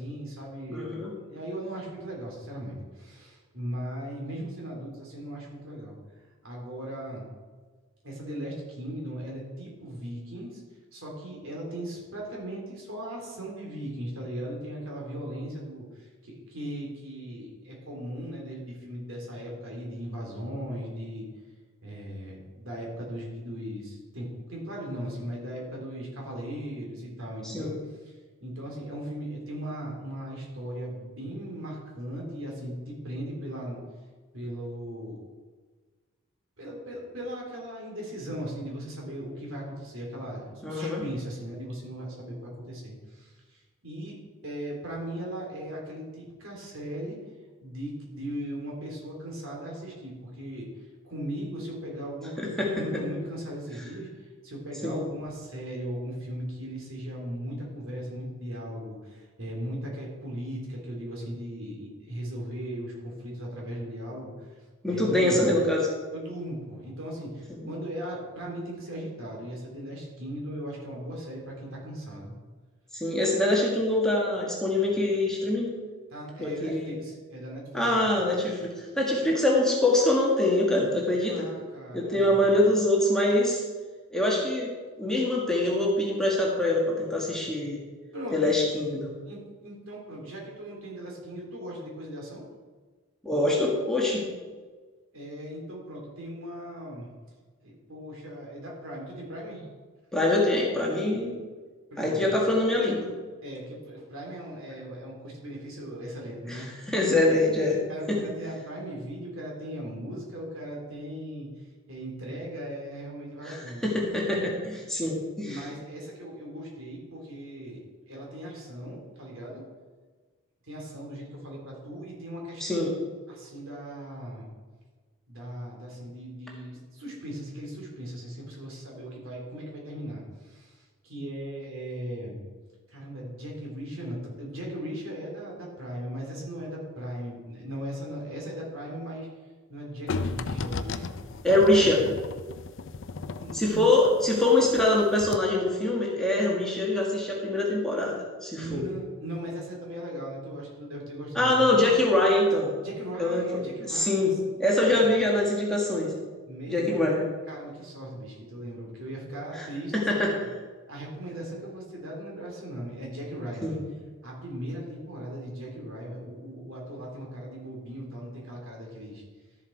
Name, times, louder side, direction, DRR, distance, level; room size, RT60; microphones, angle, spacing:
voice 1, 0.0-1.0 1.3-6.0 6.4-7.3 8.0-10.6 10.9-21.3 21.8-28.1 28.4-33.8 34.3-35.2 36.6-44.2 44.4-47.2 47.6-50.7 51.0-64.6 64.9-65.5 66.1-72.3 76.1-78.1 79.2-79.4 81.3-82.5 88.1-88.5 89.3-92.5 95.1-97.1 97.6-99.7 101.9-102.3 103.4-106.7 107.9-113.8 115.4-117.8 118.1-119.6 120.6-122.8 123.3-124.5 125.3-132.4 132.9-139.3 139.7-141.1 141.7-142.1 143.4-143.8 148.6-151.7 152.8-155.1 156.5-157.0 157.5-160.4 160.9-163.8 164.2-169.2, equal, 65° right, -2 dB, 3.4 m, -38 dB
voice 2, 0.7-1.1 27.4-27.8 40.6-41.0 52.4-53.0 54.8-55.1 64.8-65.9 72.9-75.7 76.4-77.0 77.7-81.5 81.9-83.6 84.1-84.7 85.0-87.8 88.3-89.1 93.2-94.3 100.1-101.3 102.0-103.1 106.5-107.8 108.1-108.2 113.4-115.6 122.6-122.9 141.4-142.0 143.5-148.8 151.4-152.7 153.2-153.5 153.8-154.3 154.6-156.1 156.7-157.2 159.5-159.7 159.9-160.5 163.6-163.8, left 1 dB, 5° left, -3 dB, 1.7 m, -24 dB
sound 1, 140.1-144.9 145.2-145.4, left 4 dB, 60° left, 0.5 m, -34 dB
13.0 x 7.3 x 4.7 m, 1.4 s
head